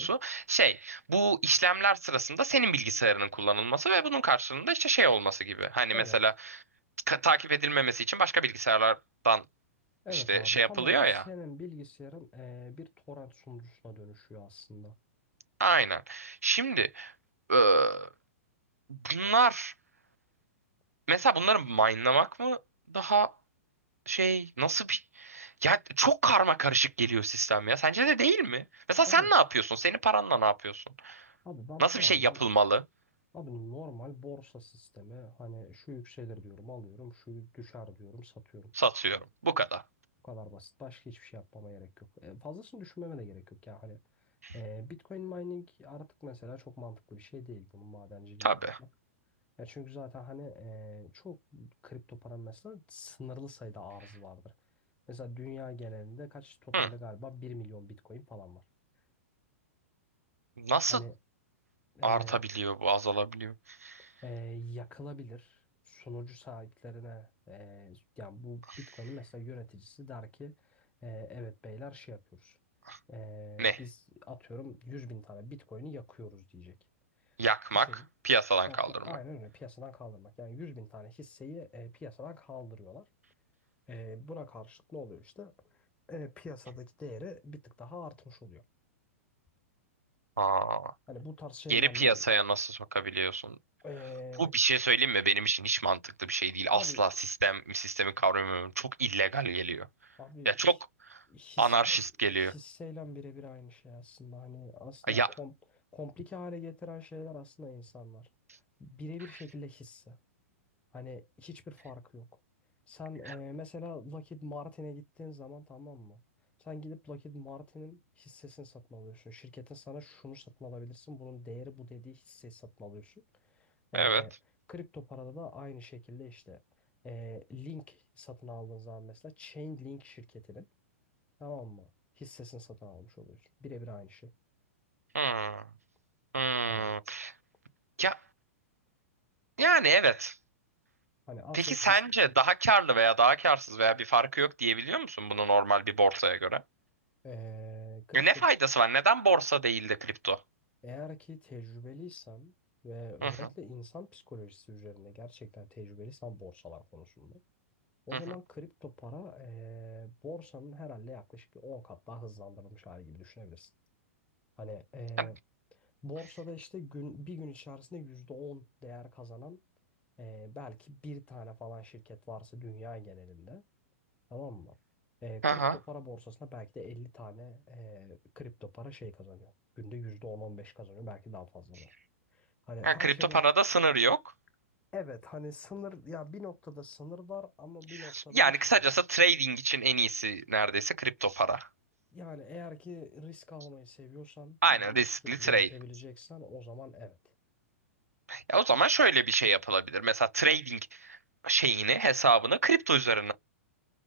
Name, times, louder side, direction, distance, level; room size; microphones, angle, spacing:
voice 1, 0.0-6.3 7.1-9.0 9.2-9.4 10.1-11.2 15.6-17.1 17.5-18.1 18.9-19.7 21.1-22.6 22.9-23.3 24.1-31.2 31.8-32.8 38.7-39.8 44.4-44.5 48.4-48.8 56.7-56.9 60.6-61.0 62.0-63.5 63.8-64.0 72.9-73.0 73.6-73.8 77.4-77.9 78.2-78.9 90.4-90.9 91.7-93.6 94.4-99.9 100.5-100.7 101.6-102.5 105.1-105.3 123.9-124.2 135.1-135.6 136.3-137.3 138.0-138.2 139.6-140.3 141.5-146.6 148.1-150.4 153.2-153.5 158.1-158.2 165.2-165.3 175.4-175.8 182.8-184.2 187.9-191.7 194.6-195.7 198.3-201.2 201.4-203.3, right 4 dB, 85° right, 0.6 m, -26 dB
voice 2, 10.0-14.9 29.1-29.3 31.4-32.4 33.3-38.7 40.2-44.0 44.5-48.6 49.6-54.5 55.1-58.6 60.9-61.1 61.9-62.4 64.2-72.6 73.1-76.8 77.3-77.4 77.7-78.0 78.7-78.8 79.0-83.1 83.9-88.6 91.1-92.2 93.8-94.5 96.7-97.1 100.2-100.8 101.3-105.5 105.9-108.3 108.8-110.2 110.9-112.3 112.9-116.2 116.6-123.3 123.5-124.3 124.7-126.6 127.0-130.7 131.4-131.9 132.2-134.3 136.6-136.9 141.3-142.3 147.2-148.4 150.8-152.5 152.8-157.4 158.1-163.7 164.6-165.4 166.0-169.6 170.2-173.7 174.3-174.7 175.2-181.9 182.3-183.5 184.9-188.6 192.1-197.2, left 2 dB, 15° left, 1.1 m, -45 dB
5.9 x 2.0 x 3.8 m
figure-of-eight pair, 105°, 8 cm